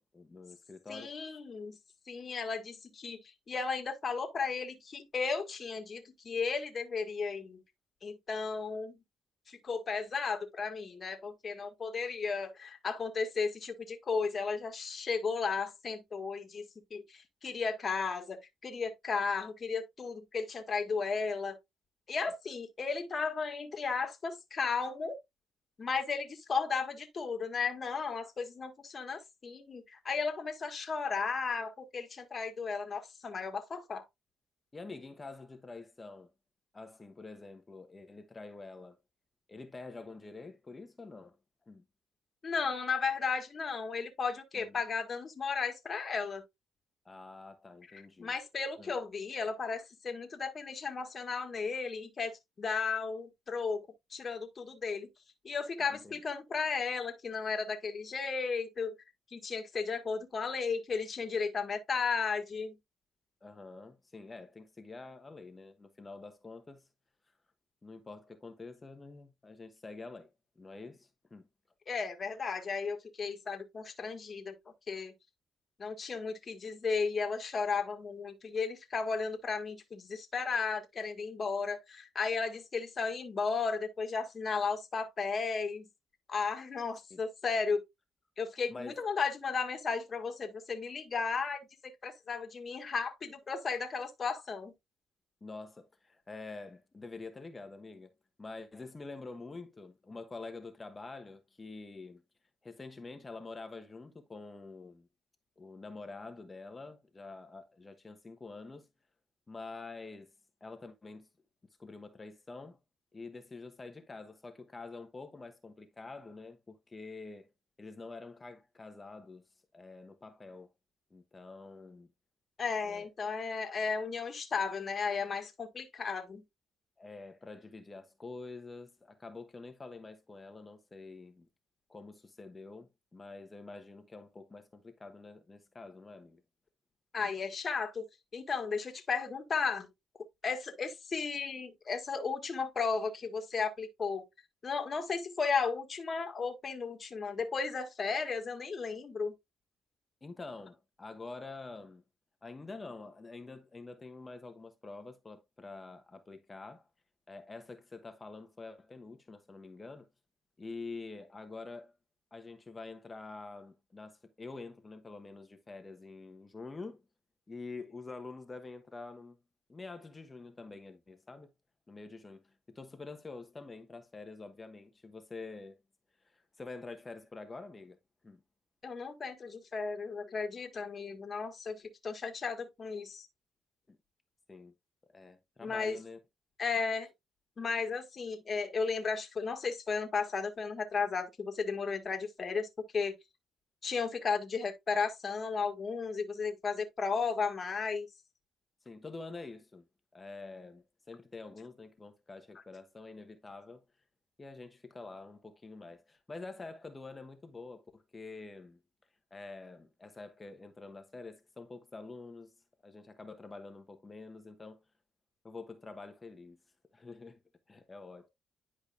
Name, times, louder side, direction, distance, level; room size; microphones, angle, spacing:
voice 1, 0.0-1.2 34.7-36.3 36.7-39.0 39.5-41.3 41.7-41.8 44.5-44.8 47.0-48.3 48.8-48.9 55.9-56.2 63.4-66.9 67.8-70.3 70.6-71.5 87.1-87.2 88.7-89.0 95.4-98.1 98.4-102.2 102.6-105.1 105.6-108.9 109.5-110.3 110.6-111.3 111.8-112.8 113.1-117.5 117.8-119.4 119.7-120.7 121.1-122.1 122.8-123.1 127.0-131.5 131.9-136.4 137.2-137.3 150.2-152.0 152.4-156.8 157.3-160.1 160.6-161.9 162.3-167.0 167.5-169.4 169.7-171.5 171.9-175.8 176.2-178.0 178.2-178.4 183.9-184.0 184.5-184.7 185.1-186.2 198.8-199.8 200.1-203.8 204.4-208.8 209.3-212.5 212.8-214.8 215.4-216.6 216.9-217.4 217.7-218.3, left 3 dB, 25° left, 1.1 m, -47 dB
voice 2, 0.9-1.8 2.1-7.6 8.0-9.0 9.5-16.6 16.9-21.6 22.1-25.1 25.8-34.0 42.4-46.4 48.2-55.1 55.4-59.0 59.3-62.8 71.9-74.5 74.9-75.1 75.8-85.9 86.3-87.8 88.4-94.7 122.6-126.4 137.1-138.1 138.3-139.9 140.4-144.3 144.6-149.3 178.8-183.3 185.6-186.0 186.6-187.1 187.6-192.7 192.9-193.2 193.8-198.1, left 5 dB, 40° left, 1.7 m, -34 dB
10.5 x 5.0 x 2.5 m
cardioid pair, 90°, 0 cm